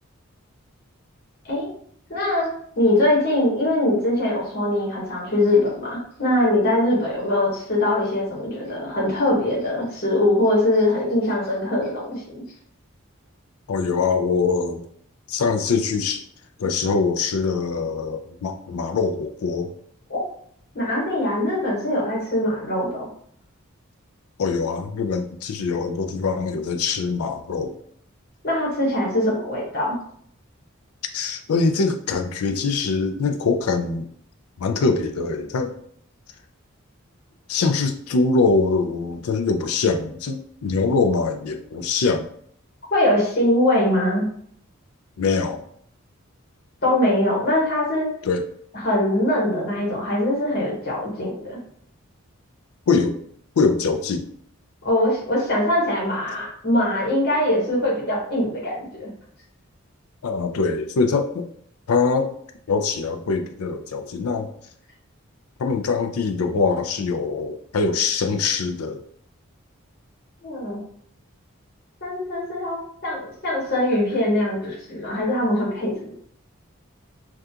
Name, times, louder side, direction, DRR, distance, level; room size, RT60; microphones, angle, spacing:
voice 1, 2.1-2.5 2.8-12.4 20.1-20.2 20.7-23.1 28.4-30.0 42.9-44.3 46.8-48.1 48.7-51.6 54.8-59.1 70.4-70.8 72.0-72.8 73.0-76.1, left 1 dB, 45° left, -5 dB, 1.0 m, -22 dB
voice 2, 13.7-14.8 15.3-16.2 16.6-19.7 24.4-27.8 31.1-34.1 34.6-35.7 37.5-42.3 45.2-45.6 48.2-48.5 52.9-53.1 53.6-54.3 60.2-61.5 61.9-62.3 62.7-64.5 65.6-69.0, left 4 dB, 85° left, 6 dB, 0.4 m, -23 dB
3.5 x 2.4 x 2.7 m, 0.62 s
head